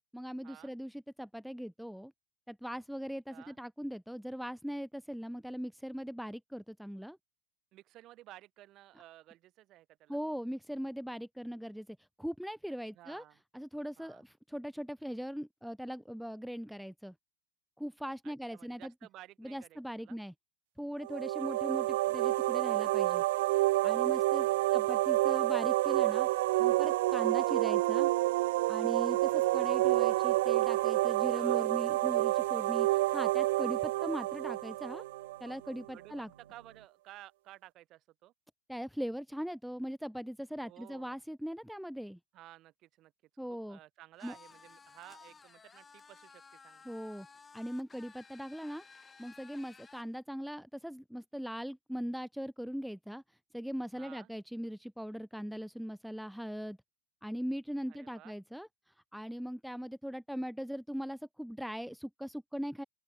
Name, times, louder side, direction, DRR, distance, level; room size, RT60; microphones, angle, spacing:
voice 1, 0.1-2.1 2.5-7.2 10.1-13.2 13.5-17.1 17.8-18.9 19.4-20.3 20.8-23.2 23.8-26.3 26.6-28.1 28.7-35.0 35.4-36.3 38.7-42.2 43.4-43.8 44.2-44.3 46.8-47.3 47.5-48.8 49.2-56.8 57.2-62.8, equal, ahead, 0.9 m, -40 dB
voice 2, 3.3-3.6 7.7-10.2 12.9-13.4 14.0-14.2 18.2-20.2 21.7-21.9 24.4-24.9 31.3-31.6 35.9-38.3 40.6-41.2 42.3-43.1 43.5-46.9 53.9-54.3 57.9-58.3, right 15 dB, 35° right, 6.8 m, -55 dB
sound 1, 21.0-35.7, right 18 dB, 50° right, 0.4 m, -29 dB
sound 2, 29.1-36.9, right 7 dB, 70° right, 4.5 m, -62 dB
sound 3, 44.2-50.1, left 5 dB, 15° left, 2.1 m, -56 dB
open air
figure-of-eight pair, 90°, 0 cm